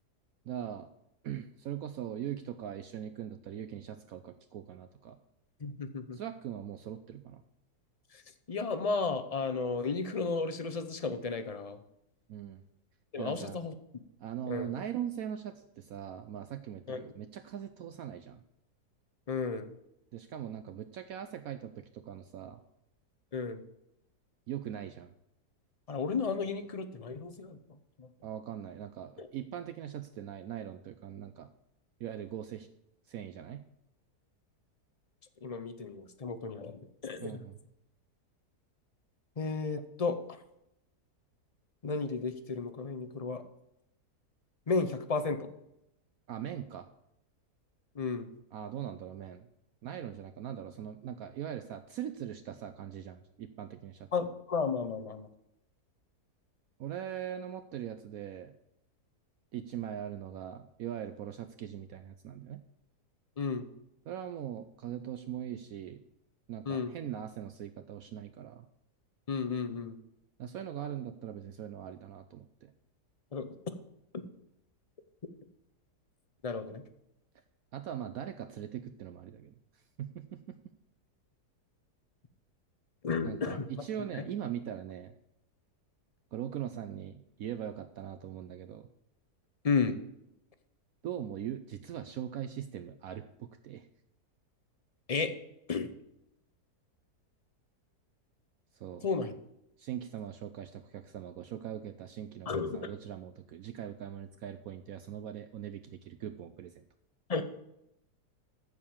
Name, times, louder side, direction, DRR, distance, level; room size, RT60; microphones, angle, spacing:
voice 1, 0.4-0.9 1.2-5.2 6.1-7.4 12.3-12.7 13.2-13.6 14.2-18.4 20.1-22.6 24.5-25.1 28.2-31.5 32.0-32.7 33.1-33.6 37.2-37.6 46.3-46.9 48.5-49.5 49.8-54.1 56.8-58.5 59.5-62.6 64.1-66.0 66.5-68.7 70.4-72.7 77.7-80.6 83.2-85.1 86.3-88.9 91.0-93.9 98.7-99.1 99.8-106.8, right 10 dB, 70° right, 9 dB, 1.0 m, -41 dB
voice 2, 5.6-6.2 8.1-8.2 8.5-11.8 13.1-13.7 14.5-14.8 16.9-17.0 19.3-19.7 23.3-23.6 25.9-28.1 29.2-29.3 35.4-37.5 39.4-40.4 41.8-43.4 44.7-45.5 47.9-48.3 54.1-55.3 63.4-63.7 66.7-67.0 69.3-69.9 73.3-73.7 74.1-74.3 76.4-76.8 83.0-83.7 84.1-84.3 89.6-90.0 95.1-95.3 95.7-95.9 99.0-99.4 102.5-102.8 107.3-107.4, left 4 dB, 40° left, 10 dB, 0.5 m, -33 dB
14.0 x 4.8 x 7.2 m, 0.83 s
omnidirectional pair, 1.7 m